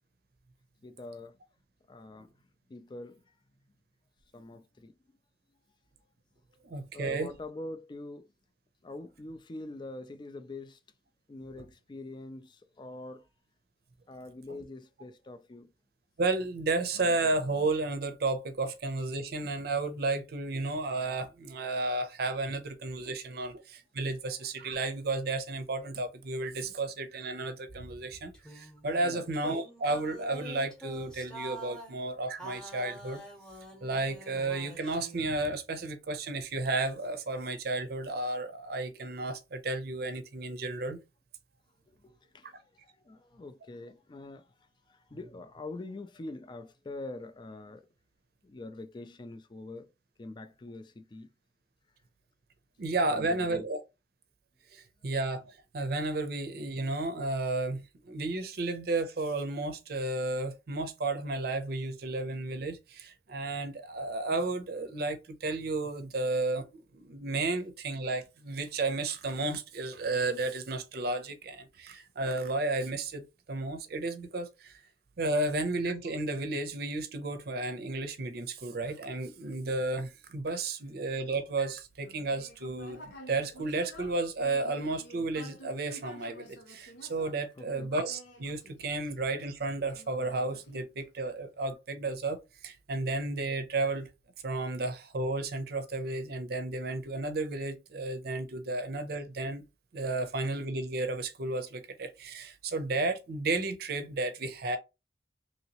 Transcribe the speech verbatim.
with the uh, people, some of three. So Okay. what about you? How you feel the city is the best in your experience, or uh, village is best of you? Well, that's a whole another topic of conversation, and I would like to, you know, uh, uh, have another conversation on village versus city life because that's an important topic. We will discuss it in another conversation. But as of now, I would I would like to tell you about more of my childhood. Like uh, you can ask me a, a specific question if you have uh, for my childhood, or I can ask uh, tell you anything in general. Okay. Uh, do, how do you feel after uh, your vacations over, came back to your city Yeah, from the whenever village? Yeah, uh, whenever we, you know, uh, we used to live there for almost uh, most part of my life. We used to live in village, and uh, I would uh, like to tell you the main thing, like which I miss the most, is uh, that is nostalgic, and uh, why I missed it the most. It is because uh, when we lived in the village, we used to go to an English medium school, right? And the bus uh, that was taking us to that school, that school was uh, almost two villages away from my village. So that uh, Okay. bus used to came right in front of our house. They picked uh, uh, picked us up, and then they traveled from the whole center of the village, and then they went to another village, uh, then to the another, then the final village where our school was located. So that daily trip that we had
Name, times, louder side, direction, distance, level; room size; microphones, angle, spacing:
voice 1, 0.8-1.4 1.9-2.3 2.7-3.2 4.3-4.9 6.9-8.3 8.8-10.8 11.3-13.3 14.1-15.7 29.0-29.2 41.9-44.5 44.9-47.9 48.4-49.9 50.2-51.3 53.1-53.7 87.6-87.9, left 2 dB, 25° left, 0.4 m, -44 dB
voice 2, 6.6-7.3 16.2-33.2 33.8-41.0 52.8-53.8 54.7-74.8 75.2-94.1 94.4-99.6 99.9-104.8, right 2 dB, 60° right, 0.6 m, -33 dB
sound 1, 28.3-32.0 32.4-35.2, right 1 dB, 5° left, 0.9 m, -46 dB
Human voice, 82.0-89.3 89.9-91.4, equal, 70° left, 1.0 m, -50 dB
3.0 x 2.8 x 2.9 m
head